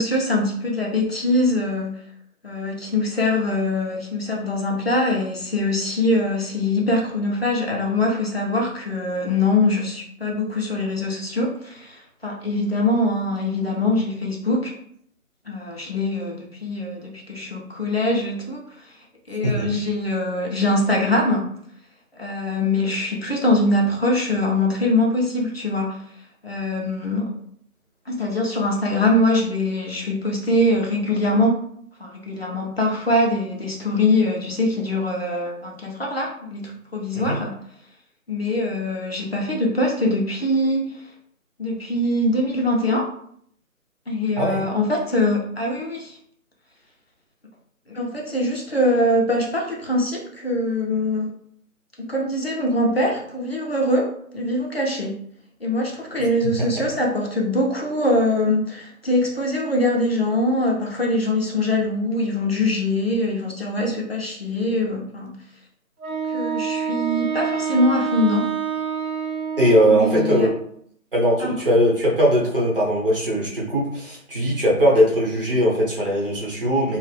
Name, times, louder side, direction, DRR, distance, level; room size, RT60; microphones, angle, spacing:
voice 1, 0.0-2.0 2.4-14.7 15.5-19.0 19.3-21.5 22.2-26.0 26.4-27.3 28.1-31.6 32.0-37.6 38.3-41.0 41.6-43.1 44.1-46.2 47.9-51.3 52.0-55.2 55.6-65.4 66.3-68.5 69.9-70.5 71.4-71.6, left 1 dB, 45° left, -1 dB, 0.5 m, -23 dB
voice 2, 19.4-19.8 37.1-37.4 44.4-44.6 69.6-70.5 71.1-77.0, equal, 40° right, -4 dB, 0.8 m, -20 dB
Wind instrument woodwind instrument, 66.0-70.6, right 7 dB, 75° right, 0.6 m, -27 dB
2.1 x 2.0 x 3.2 m, 0.65 s
figure-of-eight pair, 165°, 43 cm